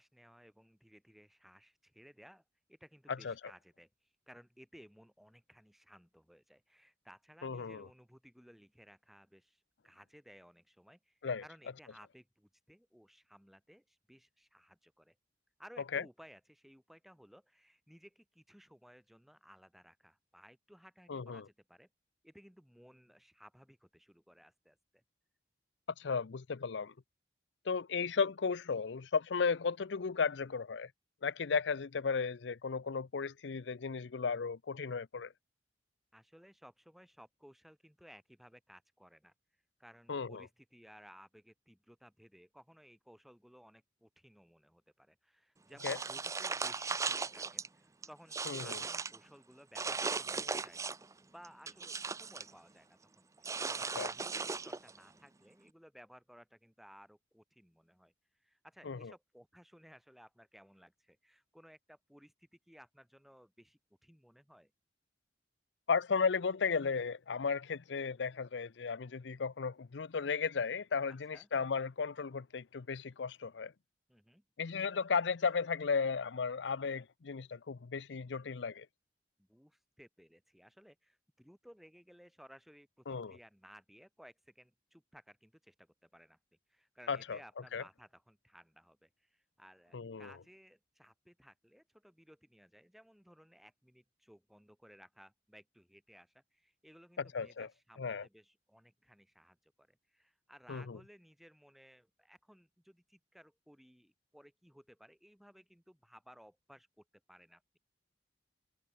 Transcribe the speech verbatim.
নেওয়া এবং ধীরে, ধীরে শ্বাস ছেড়ে দেয়া এটা কিন্তু আচ্ছা, বেশ আচ্ছা। কাজে দেয়। কারণ এতে মন অনেকখানি শান্ত হয়ে যায়। তাছাড়া হুম, হুম, নিজের হুম। অনুভূতিগুলো লিখে রাখা বেশ কাজে দেয় অনেক সময়। রাইট। কারণ এতে আচ্ছা, আচ্ছা। আবেগ বুঝতে ও সামলাতে বেশ সাহায্য করে। আরো ওকে। একটা উপায় আছে, সেই উপায়টা হলো নিজেকে কিছু সময়ের জন্য আলাদা রাখা বা একটু হাঁটাহাঁটি হুম, করা হুম। যেতে পারে। এতে কিন্তু মন স্বাভাবিক হতে শুরু করে আস্তে, আস্তে। আচ্ছা, বুঝতে পারলাম। তো এইসব কৌশল সবসময় কতটুকু কার্যকর হয়? নাকি দেখা যেতে পারে যে কোনো, কোনো পরিস্থিতিতে জিনিসগুলো আরো কঠিন হয়ে পড়ে? আসলে সবসময় সব কৌশল কিন্তু একইভাবে কাজ করে না। কারণ হুম, হুম। পরিস্থিতি আর আবেগের তীব্রতা ভেদে কখনো এই কৌশলগুলো অনেক কঠিনও মনে হতে পারে। ওকে। যেমন যদি কেউ বেশি খুশি থাকেন, তখন হুম, হুম। সরাসরি কৌশলগুলো ব্যবহার করতে মন চায় না বা আসলে সময় পাওয়া যায় না তখন। আবার নিয়ন্ত্রণটা না থাকলে এগুলো ব্যবহার করাটা কিন্তু আরো কঠিন মনে হয়। আচ্ছা, হুম, হুম। এসব কথা শুনে আসলে আপনার কেমন লাগছে? কোনো একটা পরিস্থিতি কি আপনার জন্য বেশি কঠিন মনে হয়? পার্সোনালি বলতে গেলে আমার ক্ষেত্রে দেখা যায় যে আমি যদি কখনো খুব দ্রুত রেগে যাই, তাহলে আচ্ছা। জিনিসটা আমার কন্ট্রোল করতে একটু বেশি কষ্ট হয়। হুম, হুম। বিশেষত কাজের চাপে থাকলে আমার আবেগ জিনিসটা খুব বেশি জটিল লাগে। বুঝতে পেরেছি। আসলে দ্রুত রেগে গেলে সরাসরি হুম, প্রতিক্রিয়া না দিয়ে কয়েক সেকেন্ড চুপ থাকার কিন্তু চেষ্টা করতে পারেন আপনি। কারণ আচ্ছা, এতে আপনার ওকে। মাথা তখন ঠান্ডা হবে। আর হুম, কাজে চাপে থাকলে ছোট বিরতি নেওয়া যায়। যেমন ধরুন এক মিনিট চোখ বন্ধ করে রাখা বা একটু হেঁটে আসা। এগুলো কিন্তু আচ্ছা, আচ্ছা। মেজাজ হ্যাঁ। সামলাতে বেশ অনেকখানি সাহায্য করে। আর হুম, রাগ হুম। হলে নিজের মনে এখন যদি চিৎকার করি, পরে কি হতে পারে? এইভাবে কিন্তু ভাবার অভ্যাস করতে পারেন আপনি।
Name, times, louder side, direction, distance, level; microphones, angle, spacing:
voice 1, 0.0-2.4 2.7-15.2 15.6-21.9 22.2-25.0 36.1-39.3 39.8-51.0 51.2-64.7 71.1-71.5 74.1-74.4 79.4-86.4 86.7-107.8, equal, ahead, 5.5 m, -59 dB
voice 2, 7.4-7.9 11.2-11.4 15.9-16.0 21.1-21.4 26.0-26.9 27.7-30.9 31.2-35.3 40.1-40.4 45.8-46.0 48.5-48.8 54.0-54.1 58.9-59.1 65.9-73.7 74.6-78.9 83.1-83.4 87.1-87.4 87.7-87.8 89.9-90.3 97.3-97.7 98.0-98.3 100.7-101.0, left 5 dB, 75° left, 0.6 m, -35 dB
sound 1, 45.8-47.7 48.0-49.2 49.8-51.1 51.4-52.5 53.4-55.0, right 4 dB, 15° right, 0.5 m, -37 dB
head